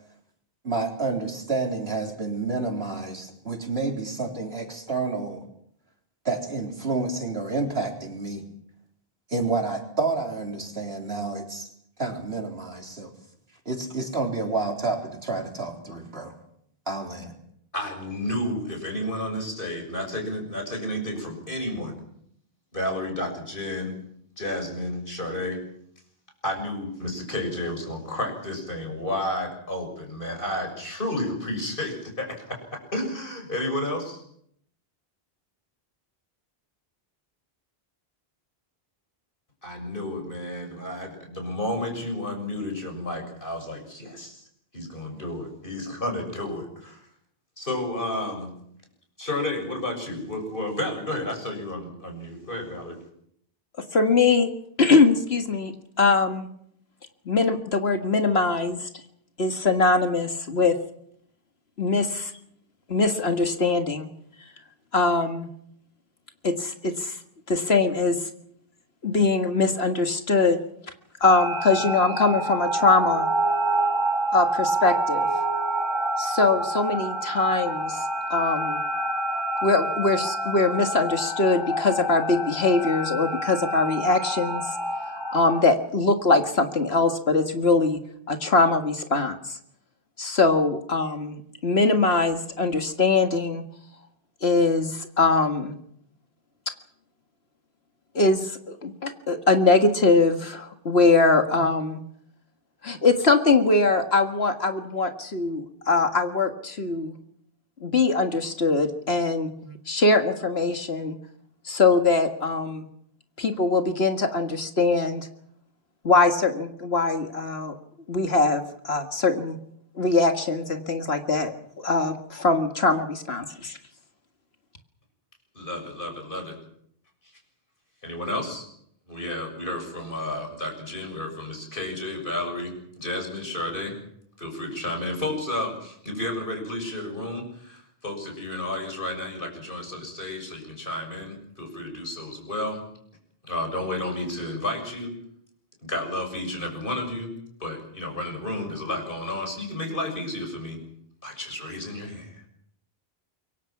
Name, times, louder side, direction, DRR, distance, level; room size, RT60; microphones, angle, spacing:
voice 1, 0.6-5.4 6.2-8.5 9.3-11.7 12.0-13.1 13.7-16.3 16.9-17.3, right 3 dB, 75° right, 2 dB, 4.2 m, -29 dB
voice 2, 17.7-22.0 22.7-24.0 24.4-25.6 26.4-34.2 39.6-44.4 44.7-47.0 47.6-48.5 49.2-53.0 125.5-126.6 128.0-128.7 129.1-134.0 134.4-142.9 143.4-145.2 145.8-150.8 151.2-152.4, left 1 dB, 55° left, 3 dB, 7.4 m, -31 dB
voice 3, 53.9-54.5 54.8-55.7 56.0-56.5 57.3-58.9 59.4-60.8 61.8-62.3 62.9-64.1 64.9-65.5 66.4-67.2 67.5-68.2 69.0-70.6 71.2-73.3 74.3-75.3 76.2-78.0 78.3-78.8 79.6-84.6 85.3-88.0 88.3-89.6 90.2-93.6 94.4-95.8 98.1-102.0 102.8-107.1 107.8-111.2 111.7-112.9 113.4-115.3 116.0-117.7 118.1-119.6 120.0-123.8, left 3 dB, 80° left, 6 dB, 2.1 m, -22 dB
sound 1, 71.2-85.6, right 1 dB, 25° left, 2.9 m, -27 dB
26.5 x 23.5 x 6.0 m, 0.70 s
omnidirectional pair, 1.0 m